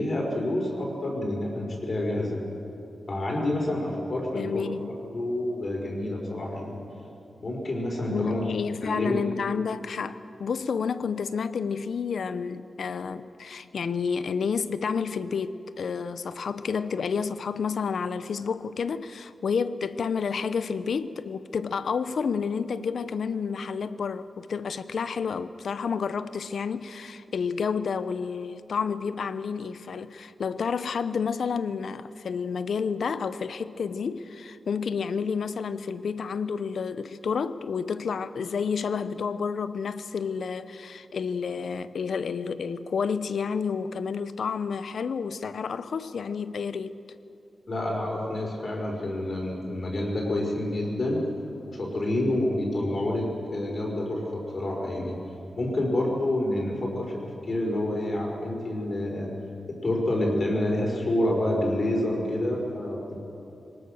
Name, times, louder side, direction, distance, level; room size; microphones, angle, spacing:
voice 1, 0.0-2.4 3.1-6.8 7.4-8.4 8.8-9.2 47.7-51.2 51.6-55.2 55.5-59.3 59.6-63.2, left 1 dB, 40° left, 4.9 m, -28 dB
voice 2, 4.3-4.9 8.1-47.0, left 6 dB, 70° left, 0.7 m, -30 dB
23.0 x 19.5 x 6.6 m
wide cardioid pair, 130°, 0 cm